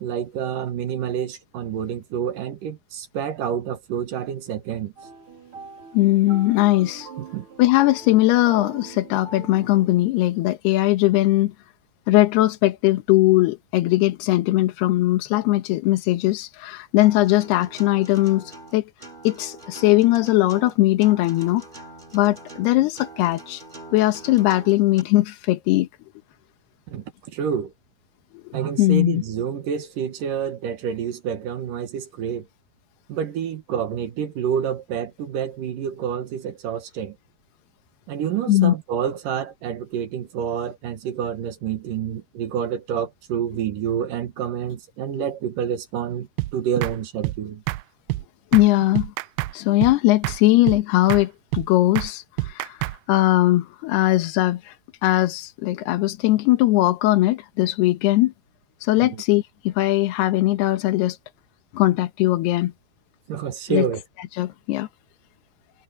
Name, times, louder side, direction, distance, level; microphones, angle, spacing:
voice 1, 0.0-4.9 7.2-7.5 26.9-27.7 28.5-32.5 33.1-37.2 38.1-47.6 59.0-59.2 63.3-64.0, right 8 dB, 65° right, 2.9 m, -28 dB
sound 1, 5.0-10.0, right 3 dB, 35° right, 3.4 m, -42 dB
voice 2, 5.9-7.1 7.6-11.5 12.1-18.8 19.2-21.6 22.1-23.6 23.9-25.9 28.5-29.2 38.5-38.7 48.5-49.1 49.5-54.8 55.0-58.3 58.8-61.2 61.7-62.7 63.7-63.8 64.3-64.9, left 17 dB, 85° left, 3.1 m, -20 dB
Acoustic guitar, 17.0-25.0, right 2 dB, 15° right, 2.1 m, -43 dB
sound 2, 46.4-46.5 46.8-47.0 47.2-47.4 47.7-47.8 48.1-48.2 48.5-48.7 49.0-49.5 49.8-50.0 50.2-50.4 50.7-50.8 51.1-51.3 51.5-51.7 52.0-52.1 52.4-53.0, right 20 dB, 85° right, 2.0 m, -26 dB
omnidirectional pair, 4.6 m